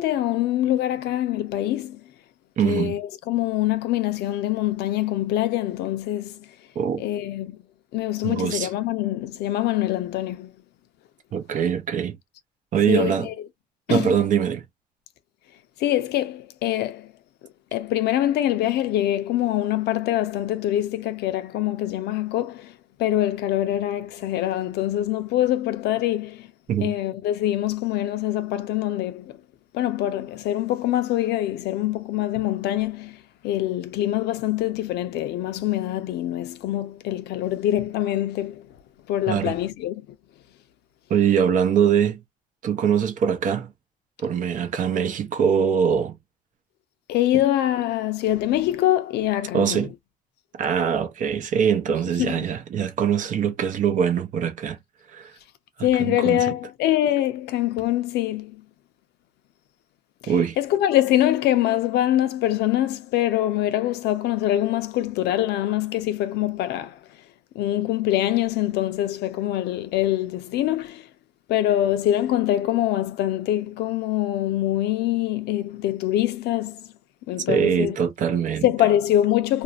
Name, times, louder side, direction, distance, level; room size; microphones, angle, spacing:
voice 1, 0.0-2.0 2.6-6.5 7.0-7.6 7.9-10.5 12.9-13.3 13.9-14.2 15.8-17.1 17.7-26.5 26.8-29.4 29.7-38.7 39.1-40.0 47.1-49.9 52.2-52.4 55.8-58.6 60.2-67.0 67.5-71.1 71.5-76.9 77.3-78.0 78.6-79.6, left 13 dB, 80° left, 0.6 m, -24 dB
voice 2, 2.6-3.0 6.8-7.0 8.2-8.7 11.3-12.2 12.7-13.3 13.9-14.6 26.7-26.9 39.3-39.6 41.1-42.2 42.6-43.7 44.2-46.2 49.5-49.9 50.5-54.8 55.1-55.3 55.8-56.5 60.3-60.6 77.5-78.7, right 8 dB, 50° right, 0.7 m, -23 dB
2.6 x 2.1 x 2.5 m
cardioid pair, 110°, 17 cm